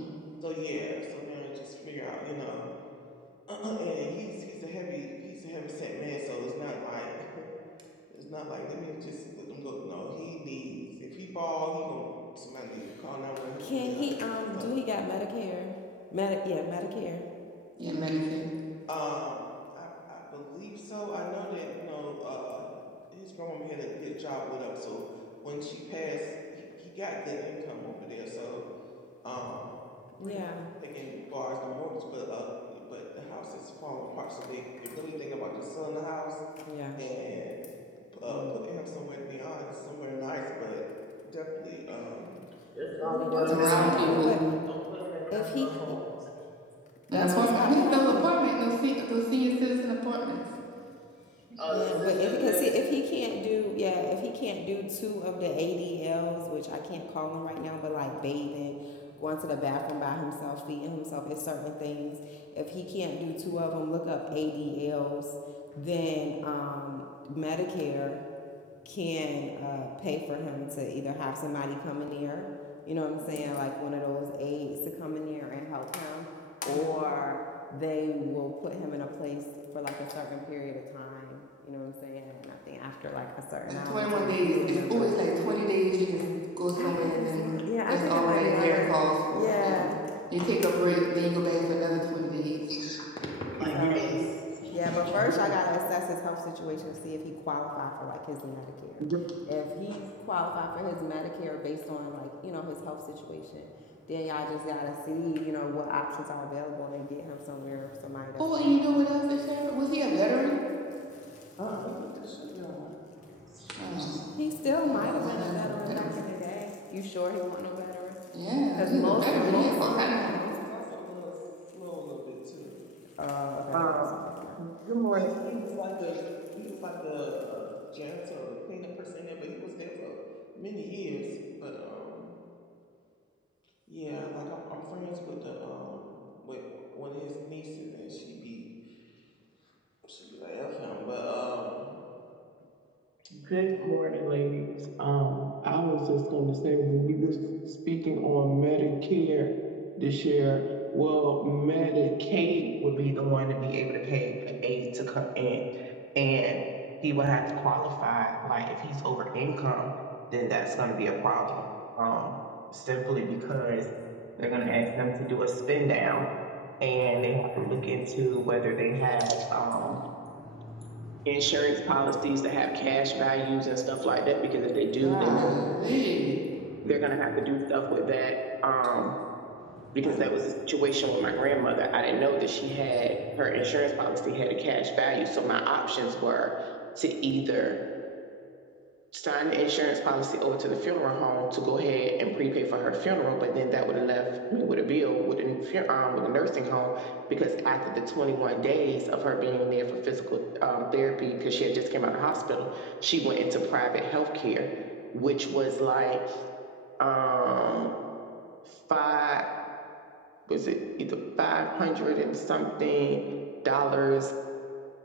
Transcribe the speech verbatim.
So yeah, so now just figure out, you know, uh, and he's he's a heavy he's a heavy set man, so it's not like it's not like let me just let them go. No, he needs if he fall, he gonna somebody need to call nine one one. Can he um do he got Medicare? Medi- yeah, Medicare. Yeah, Medicare. Um, I, I believe so. I know that you know uh his grandma had a good job with him, so when she passed, he, he got good income over there, so um. Yeah. They can borrow the mortgage, but uh, but the house is falling apart, so they, they really think about just selling the house. Yeah. And uh, put him somewhere to be honest, somewhere nice, but definitely um. If he, that's what's happening. Those apartments, those those senior citizen apartments. Uh, yeah, but if because if he can't do yeah, if he can't do two of the A D Ls, which I can't call them right now, but like bathing. Going to the bathroom by himself, feeding himself at certain things. If he can't do two of them, look up A D Ls. Then um, Medicare can uh, pay for him to either have somebody come in there, you know what I'm saying, like one of those aides to come in there and help him, or they will put him in a place for like a certain period of time. You know what I'm saying? And I think after like a certain like twenty-one days. It's always like twenty days. You can go somewhere and then yeah, that's already there calls. Yeah. You take a break, then you go back for another twenty days. Like um, yeah, but first I gotta assess his health situation to see if he qualifies for like his Medicare. If he qualifies for his Medicare based on like you know his health situation. Then y'all just gotta see, you know, what options are available and get him somewhere, somebody. Oh, and you know what else is happening? Was he a veteran? Uh, he still might have been a veteran back in the day. You sure he wasn't a veteran? Yeah. Because most of them also a little bit too. Uh, okay. um, good morning. He was like a he was like a janitor or cleaner person there, but he was there for many years. But um, yeah, like I'm, I'm friends with the um with one of his nieces, and she be. She be like F him, but um. Good morning, ladies. Um, I was just going to say when you were speaking on Medicare this year, well, Medicaid would be the one to be able to pay an aide to come in, and he would have to qualify. Like if he's over income, then that's going to be a problem. Um, simply because they're going to ask them to do a spin down, and they have to look into whether they have um. insurance policies that have cash values and stuff like that, because if they do, then they're going to have to do stuff with that. Um, because that was the situation with my grandmother. I didn't know that she had, her insurance policy had a cash value. So my options were to either sign the insurance policy over to the funeral home to go ahead and prepay for her funeral, but then that would have left me with a bill with a, um, with a nursing home, because after the twenty-one days of her being there for physical um, therapy, because she had just came out of the hospital, she went into private health care, which was like um, five, was it either five hundred and something dollars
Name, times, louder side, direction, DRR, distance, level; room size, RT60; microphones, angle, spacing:
voice 1, 0.4-2.7 3.5-7.5 8.1-12.1 12.4-14.2 14.5-14.8 18.9-19.4 19.7-22.7 23.1-28.6 29.2-29.7 30.2-30.4 30.8-36.4 37.0-37.6 38.1-40.8 41.3-42.5 76.6-77.1 90.4-90.5 92.7-93.5 94.5-95.2 99.9-100.0 111.6-112.9 119.3-121.3 121.7-122.8 125.1-130.2 130.6-132.3 133.9-136.2 136.4-136.6 136.9-139.2 140.0-142.0 143.4-143.8 147.0-147.3 180.0-180.2, left 1 dB, 25° left, -1 dB, 0.8 m, -38 dB
voice 2, 13.6-15.8 16.1-17.3 30.2-30.7 36.7-37.0 38.3-38.5 43.0-44.5 45.3-46.0 47.1-48.3 51.7-65.4 65.7-68.3 68.9-72.5 72.9-85.1 86.2-86.4 86.8-88.9 89.3-90.2 93.7-94.1 94.7-99.0 99.5-103.7 104.1-109.1 111.3-111.5 114.4-118.3 118.8-120.0 120.3-120.5 123.2-124.9, left 3 dB, 40° left, 5 dB, 0.3 m, -33 dB
voice 3, 17.8-18.5 43.5-44.3 47.1-50.4 83.7-86.2 86.5-87.4 87.9-89.8 90.3-92.7 108.4-110.6 113.8-114.1 115.0-116.1 118.3-120.3 175.0-176.4, equal, 25° right, -1 dB, 0.7 m, -27 dB
voice 4, 42.7-44.2 44.7-46.1 51.6-52.7 93.6-94.1 103.4-104.1 107.7-107.8 108.2-108.4 109.6-109.7 111.0-111.6 113.2-114.4 164.4-164.7 166.8-167.1 167.5-167.8 168.3-168.4 170.3-171.5 175.1-175.2 176.5-176.9 177.8-177.9 179.6-180.1 180.8-180.9 181.3-181.6 182.7-183.6, left 1 dB, ahead, -5 dB, 1.2 m, -36 dB
voice 5, 123.7-124.1 124.6-125.3 143.3-144.7 145.0-147.4 147.7-149.5 150.0-156.6 157.0-159.9 160.3-161.7 162.0-162.4 162.7-163.9 164.4-166.3 166.8-170.0 171.3-175.7 176.8-179.1 179.9-186.7 187.0-187.8 189.1-204.7 205.1-206.4 207.0-208.0 208.9-209.5 210.5-213.2 213.6-214.3, right 4 dB, 65° right, 6 dB, 0.4 m, -27 dB
7.4 x 5.1 x 3.8 m, 2.6 s
head